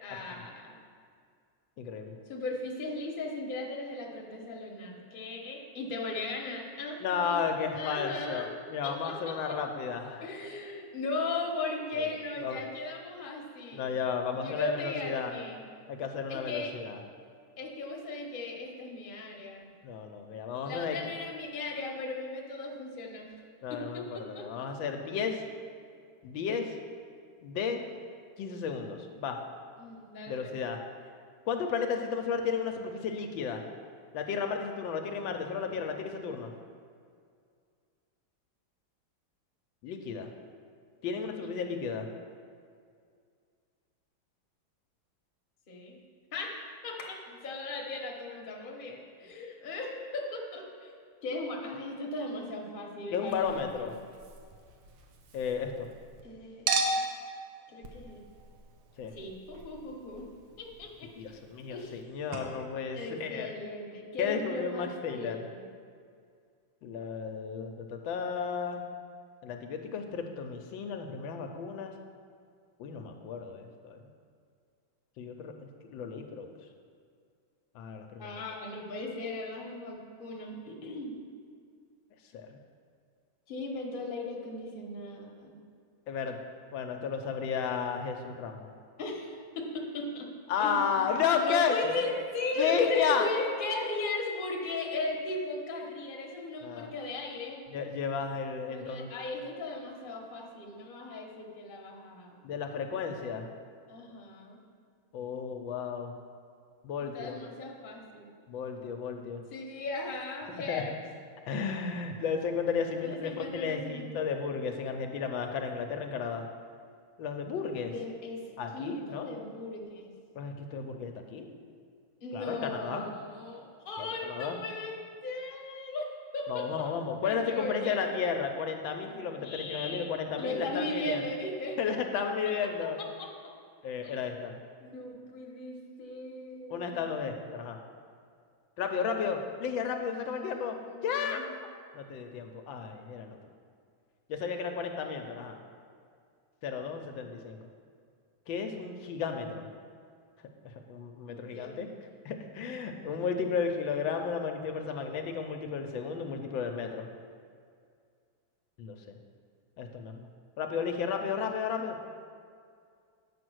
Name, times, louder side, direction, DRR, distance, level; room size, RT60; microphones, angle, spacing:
voice 1, 0.0-0.8 2.3-7.5 7.7-8.5 8.8-9.6 10.2-13.9 14.3-15.6 16.3-16.7 17.6-19.6 20.6-23.4 23.7-24.7 29.8-30.5 41.0-41.8 45.7-46.0 46.3-46.5 46.8-51.0 51.2-53.9 56.2-56.7 57.7-58.2 59.1-60.2 60.6-61.1 61.7-62.0 62.4-62.6 62.9-65.7 78.2-81.2 83.5-85.6 89.0-90.3 90.6-91.1 91.4-97.6 98.7-102.4 103.9-104.6 107.0-108.3 109.5-110.9 112.9-114.2 117.8-118.4 118.7-120.1 122.2-126.1 126.3-126.9 127.2-128.0 129.4-131.8 133.2-133.3 134.0-134.5 134.8-137.0 140.1-141.4 151.3-152.1, left 2 dB, 35° left, 0 dB, 0.9 m, -37 dB
voice 2, 1.8-2.2 7.0-10.2 12.0-12.1 12.4-12.6 13.7-15.3 15.9-17.0 19.8-21.0 23.6-25.4 26.2-26.7 27.4-27.9 28.4-29.4 30.3-30.8 31.5-33.6 34.1-36.5 39.8-40.3 41.0-42.1 53.1-54.0 55.3-55.9 59.0-59.1 61.2-63.5 64.2-65.5 66.8-68.8 69.4-71.9 72.8-74.0 75.2-76.5 77.7-78.4 82.3-82.5 86.1-86.4 86.7-88.6 90.5-91.8 92.6-93.3 96.6-96.9 97.7-99.1 102.4-103.5 105.1-106.2 106.8-107.4 108.5-109.4 110.7-110.8 111.5-116.5 117.2-117.9 118.6-119.3 120.3-121.5 122.3-123.0 124.0-124.6 126.5-131.2 131.8-133.0 133.8-134.6 136.7-137.8 138.8-140.8 141.0-141.6 141.9-143.4 144.3-145.6 146.6-147.6 148.5-149.7 150.9-151.9 152.2-157.1 158.8-159.2 159.8-160.3 160.6-162.0, left 6 dB, 80° left, 4 dB, 1.3 m, -33 dB
Chink clink, 53.3-56.2 56.7-62.0 62.3-62.4, right 3 dB, 75° right, 1.5 m, -37 dB
7.7 x 5.1 x 6.2 m, 2.2 s
omnidirectional pair, 2.2 m